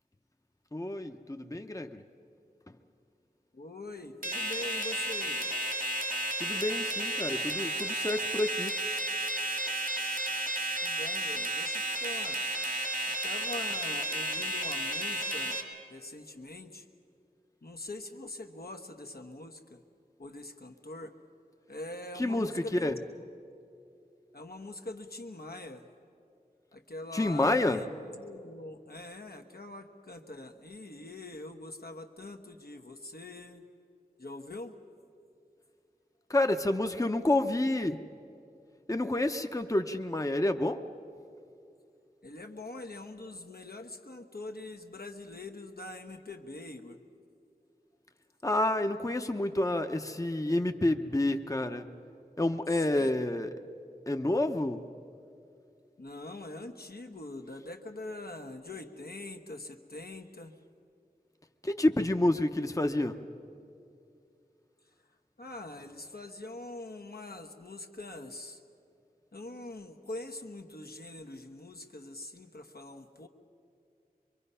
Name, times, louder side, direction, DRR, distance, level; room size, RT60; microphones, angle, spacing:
voice 1, 0.7-2.0 6.4-8.7 22.1-23.0 27.1-27.8 36.3-38.0 38.9-40.8 48.4-51.9 52.4-53.5 54.1-54.8 61.6-63.2, left 1 dB, 20° left, 6 dB, 0.7 m, -29 dB
voice 2, 3.5-5.5 10.8-12.4 13.2-15.6 15.9-16.9 17.6-19.8 20.2-21.1 21.7-23.1 24.3-25.8 26.7-33.6 34.2-34.7 42.2-47.0 52.9-53.3 56.0-60.5 65.4-68.6 69.3-73.3, left 2 dB, 80° left, 3 dB, 1.2 m, -43 dB
sound 1, 4.2-15.6, right 1 dB, 65° right, 1.9 m, -32 dB
24.5 x 23.0 x 5.6 m, 2.5 s
wide cardioid pair, 40°, 16 cm